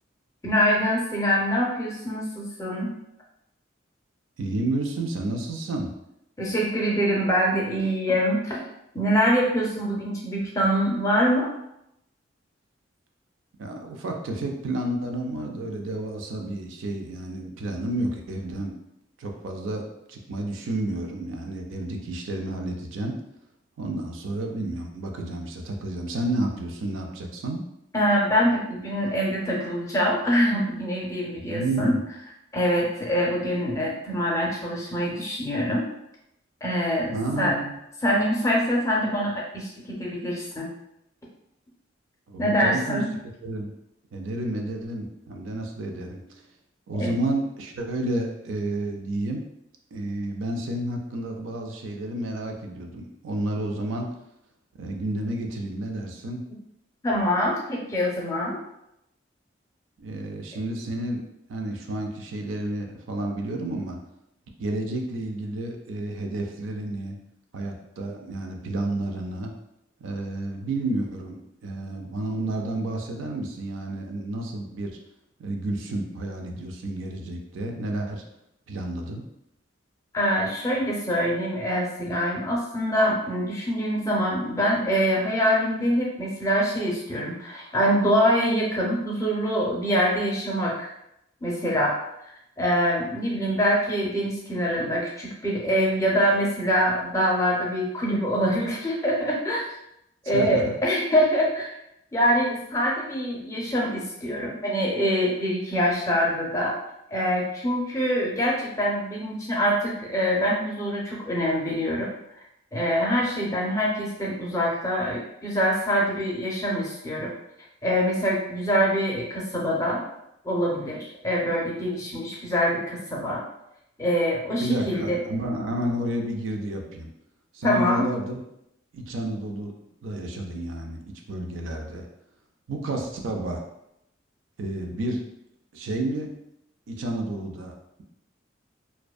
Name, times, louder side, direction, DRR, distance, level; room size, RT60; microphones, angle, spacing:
voice 1, 0.4-2.9 6.4-8.6 8.9-11.5 27.9-31.9 32.5-35.9 36.6-37.5 38.0-40.7 42.4-43.1 46.9-47.1 57.0-58.5 80.1-90.9 91.4-92.0 92.6-99.6 100.3-101.7 102.1-106.8 107.1-112.1 112.7-117.3 117.8-120.0 120.4-123.4 124.0-125.2 127.6-128.1, equal, 15° left, -3 dB, 0.4 m, -24 dB
voice 2, 4.4-5.9 13.6-18.7 19.2-23.2 23.8-27.6 31.4-32.0 37.1-37.7 42.3-43.0 43.4-43.7 44.1-46.2 46.9-49.5 49.9-54.2 54.8-56.4 60.0-64.0 64.6-67.2 67.5-69.5 70.0-74.9 75.4-78.2 78.7-79.2 100.3-100.8 124.6-127.1 127.5-128.4 128.9-129.7 130.0-132.1 132.7-133.6 134.6-135.2 135.7-136.3 136.9-138.0, right 1 dB, 85° right, 3 dB, 0.4 m, -31 dB
2.5 x 2.2 x 2.3 m, 0.82 s
head